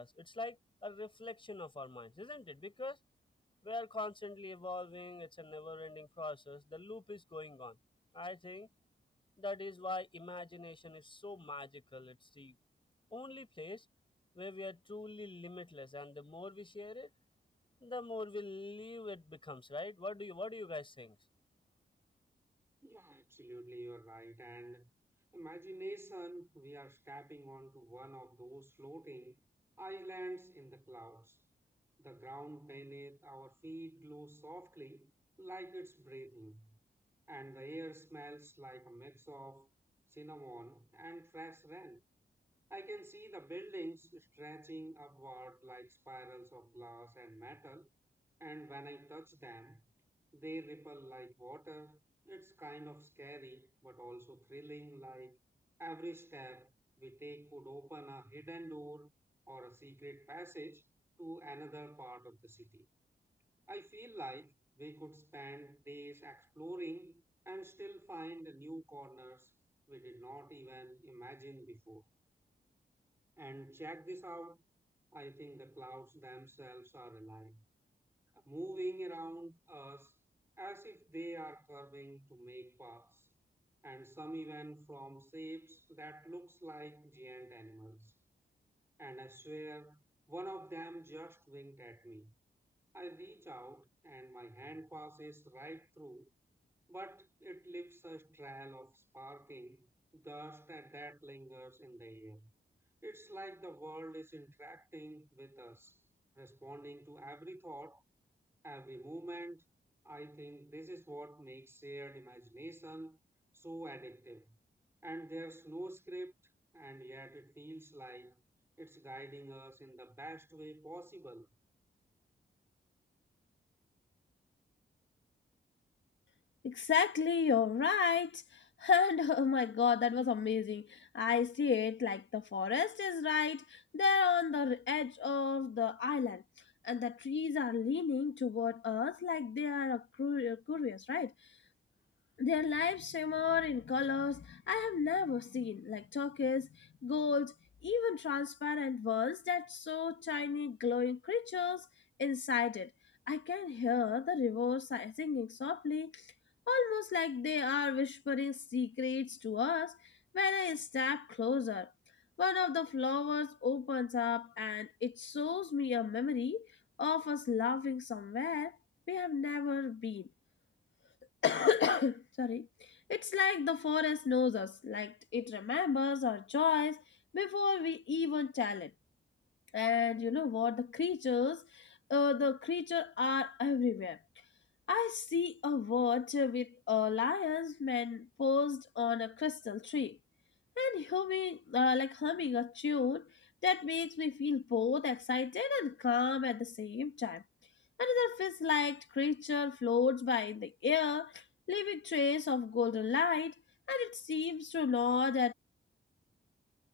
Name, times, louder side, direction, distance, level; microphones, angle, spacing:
voice 1, 0.0-3.0 3.6-7.8 8.1-8.7 9.4-12.6 13.1-13.8 14.3-17.1 17.8-21.2, left 2 dB, 25° left, 6.8 m, -44 dB
voice 2, 22.8-24.9 25.3-29.4 29.8-31.4 32.0-35.1 35.4-36.7 37.3-39.7 40.1-42.0 42.7-47.9 48.4-49.9 50.3-55.4 55.8-59.1 59.5-60.9 61.2-62.9 63.7-69.5 69.9-72.0 73.4-74.6 75.1-77.6 78.4-80.2 80.6-83.3 83.8-88.1 89.0-92.3 92.9-96.3 96.9-99.9 100.1-102.5 103.0-106.0 106.4-108.0 108.6-109.6 110.0-113.2 113.5-114.5 115.0-116.3 116.7-118.4 118.8-121.5, right 1 dB, 15° right, 4.5 m, -48 dB
voice 3, 126.6-136.4 136.8-141.3 142.4-147.5 147.8-151.9 152.2-152.9 153.3-156.3 156.7-160.0 160.3-161.9 162.4-166.7 167.0-168.8 169.1-170.3 171.4-177.0 177.3-178.9 179.7-184.2 184.9-190.2 190.8-193.3 193.6-197.4 198.0-203.5 203.9-205.5, left 6 dB, 75° left, 1.5 m, -32 dB
cardioid pair, 75°, 19 cm